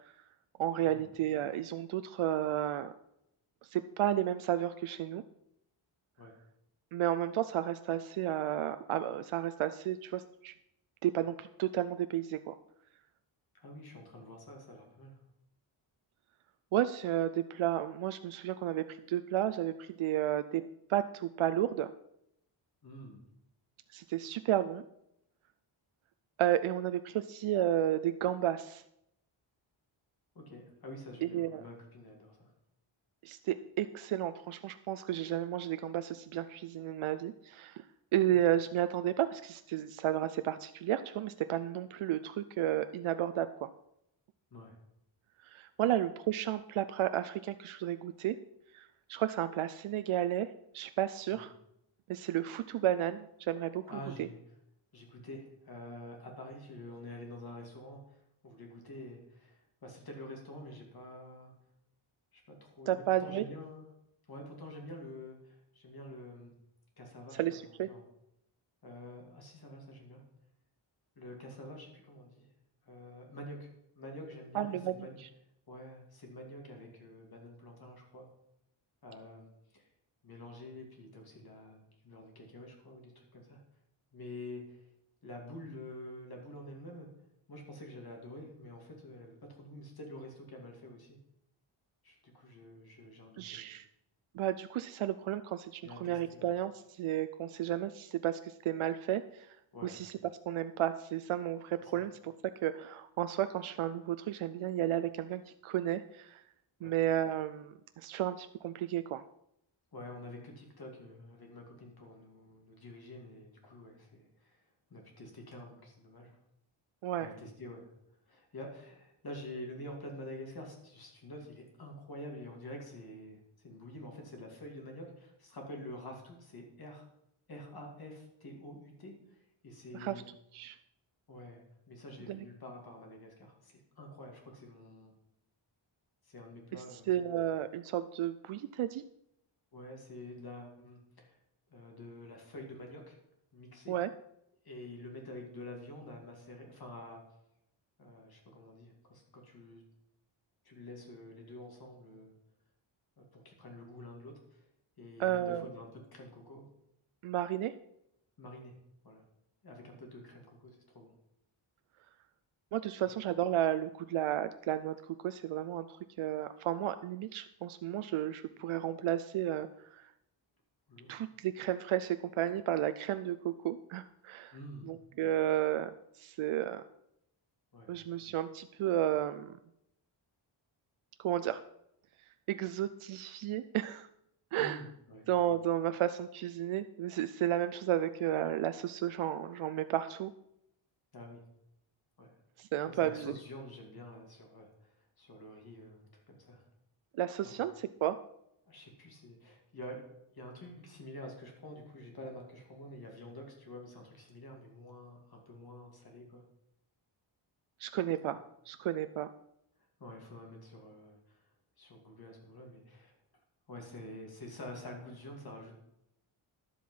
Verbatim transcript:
En réalité, heu, ils ont d'autres, heu c'est pas les mêmes saveurs que chez nous Ouais. mais en même temps, ça reste assez, heu, ah bah, ça reste assez, tu vois, s tu tu es pas non plus totalement dépaysé, quoi. Ah oui, je suis en train de voir ça, ça a l'air pas mal. Ouais, c'est, heu, des plats moi, je me souviens qu'on avait pris deux plats. J'avais pris des, heu, des pâtes aux palourdes Mmh. c'était super bon heu et on avait pris aussi, heu, des gambas. OK. Ah oui, ça, j'aime Et bien. heu Ma copine, elle adore ça. c'était excellent. Franchement, je pense que j'ai jamais mangé des gambas aussi bien cuisinées de ma vie et heu, je m'y attendais pas parce que c'était des saveurs assez particulières, tu vois? Mais c'était pas non plus le truc, heu, inabordable, quoi. Mouais. Voilà, le prochain plat pra africain que je voudrais goûter, je crois que c'est un plat sénégalais, je suis pas Mmh. sûre, mais c'est le foutou banane, j'aimerais beaucoup le Ah, goûter. j'ai j'ai goûté, heu, à Paris, je on est allés dans un restaurant, on voulait goûter et bah, c'est peut-être le restaurant, mais j'ai pas j'ai pas trop Tu as aimé. pas Pourtant, j'aime adoré? bien ouais, pourtant j'aime bien le j'aime bien le, mmh, cassava, je sais Salé pas comment sucré? non, heu, ah si, ça va, ça, j'aime bien. Le cassava, je sais plus comment on dit, heu, manioc. Manioc, j'aime Ah, bien, mais le c'est man manioc. ouais, c'est manioc avec, heu, banane plantain, je crois, hem, mélangé et puis tu as aussi de la du beurre de cacahuète, je crois ou des trucs comme ça. Mais la boule, heu, la boule en elle-même, moi, je pensais que j'allais adorer, mais en fait, heu, elle avait pas trop de goût, mais c'est peut-être le resto qui a mal fait aussi. J du coup, je je j'ai un doute, heu J bah, du coup, c'est ça le problème quand c'est une et à première tester. expérience, c'est qu'on sait jamais si c'est parce que c'était mal fait ou Ouais. si c'est parce qu'on n'aime pas. C'est ça mon vrai C'est ça. problème. C'est pour ça qu'en soi, quand je fais un nouveau truc, j'aime bien y aller avec quelqu'un qui connaît, mais OK. hem, c'est toujours un petit peu compliqué, quoi. Ouais, on avait que TikTok, heu, avec ma copine pour nous nous diriger, mais du coup, ouais, c'est on a pu tester qu'un, donc c'est dommage. Mais Ouais. à tester, ouais. Il y a là, j'ai le meilleur plat de Madagascar, si tu si tu notes, il est incroyable et on dirait que c'est c'est une bouillie, mais en fait, c'est de la feuille de manioc. Ça se rappelle le raftout, c'est R R-A-F-T-O-U-T et c'est Raftouk. ouais, mais ça, j'ai vu D'acc nulle part à part à Madagascar. C'est incroyable, je crois que c'est mon c'est un de mes Et plats, heu c'est, heu, une sorte de bouillie, tu as dit? Ouais, c'est de la, mmh, heu, de la feuille de manioc mixée Ouais. et ils le mettent avec de la viande à macérer, enfin à, heu, je sais pas comment on dit, quand c quand tu tu le laisses, heu, les deux ensemble, heu heu, pour qu'ils prennent le goût l'un de l'autre et ils mettent des fois Heu un peu de crème coco. Mariné? Mariné, voilà, avec un peu de crème coco, c'est trop bon. Moi, de toute façon, Ouais. j'adore la le goût de la de la noix de coco, c'est vraiment un truc, heu enfin moi, limite, j en ce moment, je je pourrais remplacer, heu L'eau? toutes les crèmes fraîches et compagnie par de la crème de coco. Mmh. Donc heu, c'est, heu Ouais. je me suis un petit peu, hem comment dire? Exotifiée Mmh, ouais. dans dans ma façon de cuisiner. Mais c'est c'est la même chose avec, heu, la sauce soja, hein, j'en mets partout. Ah oui, ouais. C'est un Moi, peu c'est la abusé. sauce viande, j'aime bien là sur, heu, sur le riz, heu, des trucs comme ça. La sauce viande, c'est quoi? Ah, je sais plus, c'est il y a il y a un truc similaire à ce que je prends, du coup, j'ai pas la marque que je prends moi, mais il y a Viandox, tu vois? Mais c'est un truc similaire, mais moins un peu moins salé, quoi. Je connais pas, je connais pas. Ouais, il faudrait mettre sur, heu, sur Google à ce moment-là, mais ouais, c'est c'est ça ça a le goût de viande, ça rajoute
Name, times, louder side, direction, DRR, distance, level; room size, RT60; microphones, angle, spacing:
voice 1, 0.6-2.9 3.6-5.2 6.9-10.5 11.0-12.5 16.7-20.6 20.9-21.9 23.9-24.8 26.4-28.8 31.2-31.6 33.2-37.8 38.1-43.7 45.4-48.4 48.7-51.5 52.1-53.8 54.2-54.3 62.9-63.4 67.4-67.9 74.5-74.9 93.4-93.8 94.3-99.5 99.8-100.1 100.5-102.3 102.6-106.4 106.8-109.2 117.0-117.3 130.0-130.2 130.5-130.8 132.3-132.4 137.1-139.0 143.9-144.1 155.2-155.7 157.2-157.7 162.7-165.0 165.2-170.0 171.1-174.6 174.9-175.9 176.2-176.8 177.9-179.5 181.2-181.6 182.5-184.1 184.5-184.8 185.3-190.3 192.6-193.3 197.2-198.2 207.8-208.4 208.7-209.3, right 12 dB, 75° right, 10 dB, 0.5 m, -32 dB
voice 2, 13.5-15.2 22.8-23.2 30.3-32.5 38.2-38.4 44.5-44.8 45.8-45.9 51.3-51.5 53.9-54.4 54.9-61.5 62.3-63.8 64.3-66.5 67.0-68.1 68.8-70.2 71.2-72.5 72.8-73.7 74.0-75.2 75.7-78.3 79.0-79.9 80.2-83.6 84.1-84.9 85.2-87.1 87.5-91.2 92.0-93.7 95.8-96.5 99.7-100.0 101.8-102.1 106.8-107.0 109.9-114.6 114.9-116.4 117.2-117.9 118.3-127.0 127.5-130.3 131.3-135.1 136.2-137.2 139.7-141.4 141.7-143.2 143.5-144.0 144.6-147.2 148.0-149.8 150.6-152.3 153.2-154.6 155.0-156.6 158.4-158.8 159.0-159.2 159.6-161.1 163.0-163.1 170.9-171.1 174.5-174.9 177.7-177.9 184.6-185.3 191.1-191.4 192.2-192.3 192.9-196.6 197.4-197.6 198.6-200.1 200.3-206.4 208.3-208.4 210.0-211.4 211.8-213.1 213.7-215.7, left 1 dB, 45° left, 1 dB, 2.4 m, -48 dB
11.0 x 7.5 x 5.5 m, 0.79 s
wide cardioid pair, 175°, 49 cm